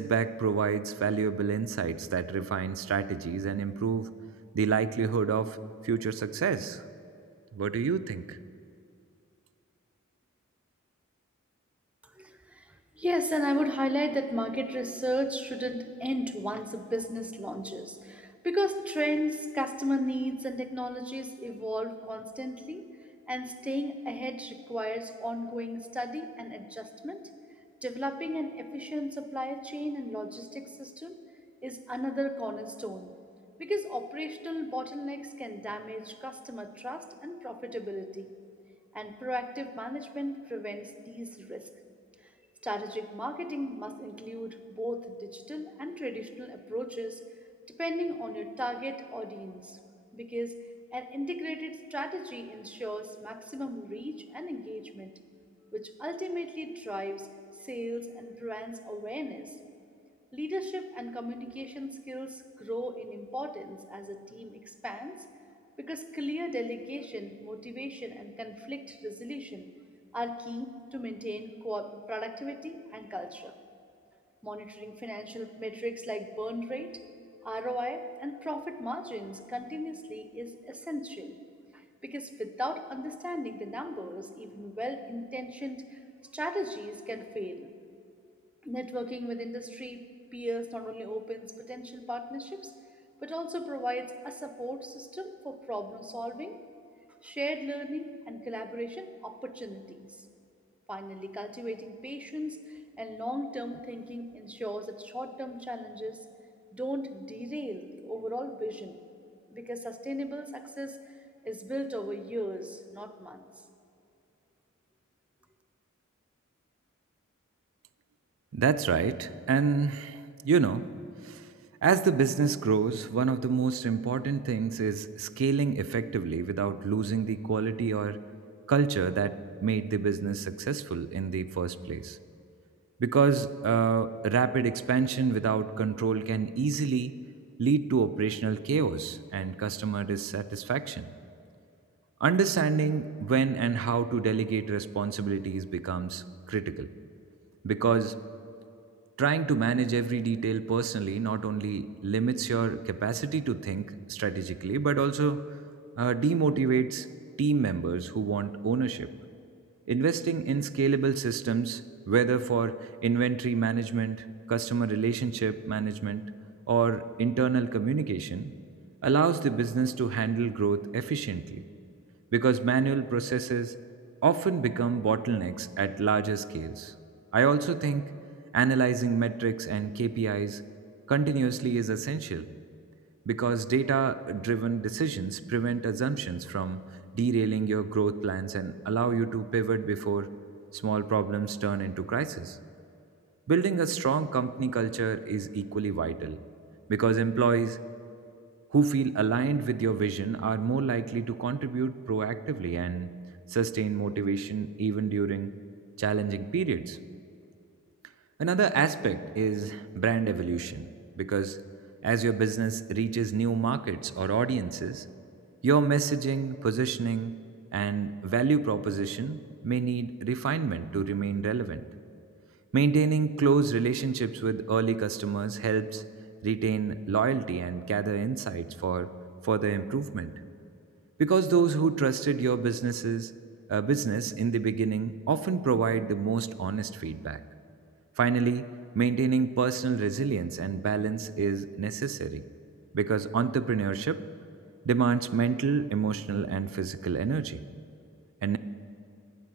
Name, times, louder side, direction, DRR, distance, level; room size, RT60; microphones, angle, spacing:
voice 1, 0.0-4.1 4.5-5.6 5.8-6.8 7.5-8.4 118.5-120.2 120.4-120.9 121.2-121.4 121.8-128.2 128.7-129.4 129.6-132.2 133.0-137.1 137.6-141.1 142.2-146.9 147.6-148.2 149.2-155.4 156.0-157.1 157.4-159.1 159.9-161.8 162.1-166.2 166.7-168.5 169.0-171.6 172.3-173.7 174.2-176.9 177.3-178.0 178.5-180.6 181.1-182.5 183.3-186.8 187.1-190.3 190.8-192.6 193.5-196.4 196.9-197.8 198.7-203.1 203.5-205.5 206.0-207.0 208.4-210.9 211.2-211.6 212.0-215.0 215.6-217.4 217.7-221.9 222.7-226.0 226.4-229.1 229.4-230.3 231.2-233.3 233.7-237.4 238.2-238.6 239.0-242.4 242.9-244.2 244.9-247.6 248.4-248.6, right 6 dB, 70° right, 15 dB, 0.4 m, -27 dB
voice 2, 12.1-22.9 23.3-27.3 27.8-31.2 31.6-33.1 33.6-38.3 38.9-41.7 42.6-47.2 47.8-49.8 50.1-50.6 50.9-55.1 55.7-57.3 57.5-59.6 60.3-65.2 65.8-69.7 70.1-73.5 74.4-77.0 77.4-81.4 82.0-86.0 86.3-87.7 88.6-90.1 90.3-92.7 93.2-96.6 97.2-100.3 100.9-106.2 106.7-109.0 109.5-111.0 111.4-113.5, equal, 5° right, 8 dB, 0.5 m, -36 dB
12.0 x 8.8 x 6.1 m, 2.6 s
head